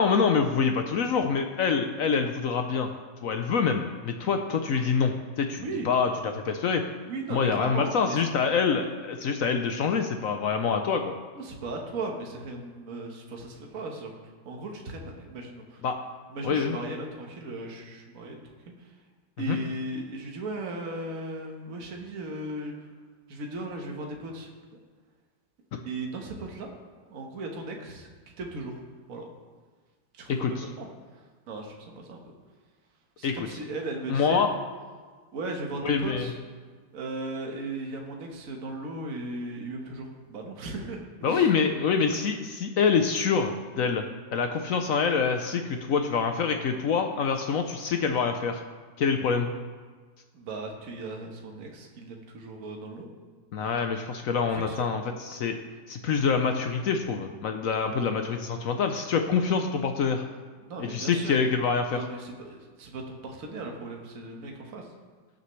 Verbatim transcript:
Non, mais non, mais vous voyez pas tous les jours, mais elle, elle, elle voudra bien. Tu vois, elle veut même. Mais toi, toi, tu lui dis non. Tu sais, tu lui dis Oui, pas, tu la fais pas espérer. oui, non, Moi, mais y a rien de clairement, malsain. C'est juste à elle, c'est juste à elle de changer. C'est pas vraiment à toi, quoi. non, c'est pas à toi, mais c'est quand même. Euh, enfin, ça se fait pas. c'est genre, En gros, tu traînes. Imaginons. Bah, Imaginons, oui, je suis oui. marié là, tranquille. euh, je, je suis marié, tranquille. Et, Mhm. et je lui dis, ouais, euh, ouais, chérie, euh, je vais dehors là, je vais voir des potes. Et dans ces potes-là, en gros, il y a ton ex qui t'aime toujours. Voilà. Tu trouves que. Écoute, Non, je trouve ça pas ça un peu. C'est comme si écoute. elle, elle me disait, Moi, ouais, je vais voir des oui, mais, potes. euh, et il y a mon ex dans le lot et il m'aime toujours. Bah non. bah oui, mais, oui, mais si, si elle est sûre d'elle, elle a confiance en elle, elle sait que toi, tu vas rien faire et que toi, inversement, tu sais qu'elle va rien faire. Quel est le problème? Bah, qu'il y a son ex qui l'aime toujours euh, dans le lot. Ouais, mais je pense que là, on atteint, Confiance. en fait, c'est, c'est plus de la maturité, je trouve. Ma- de la- un peu de la maturité sentimentale. Si tu as confiance en ton partenaire, Non, et mais tu bien sais sûr. qu'elle qu'elle va rien Non, faire. mais c'est pas, c'est pas ton partenaire le problème, c'est le mec en face.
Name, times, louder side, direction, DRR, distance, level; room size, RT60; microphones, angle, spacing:
voice 1, 0.0-2.9 3.2-6.8 7.3-11.1 15.8-16.0 16.4-16.8 19.4-19.6 25.7-25.8 30.3-30.7 33.2-33.4 34.1-34.5 35.8-36.3 41.2-48.6 49.0-49.5 53.5-55.6 55.9-60.2 60.8-62.0, left 5 dB, 65° left, 5 dB, 0.8 m, -26 dB
voice 2, 5.6-5.9 7.0-8.5 11.4-15.8 16.3-18.4 18.8-18.9 19.4-22.8 23.3-24.8 25.8-26.7 27.1-28.1 28.4-28.8 29.1-29.3 30.1-30.9 31.5-32.2 33.2-34.4 35.3-36.4 36.9-41.7 50.3-53.1 54.5-54.8 60.6-61.4 61.9-64.9, right 2 dB, 50° right, 1 dB, 1.6 m, -37 dB
18.5 x 6.8 x 3.2 m, 1.5 s
omnidirectional pair, 2.0 m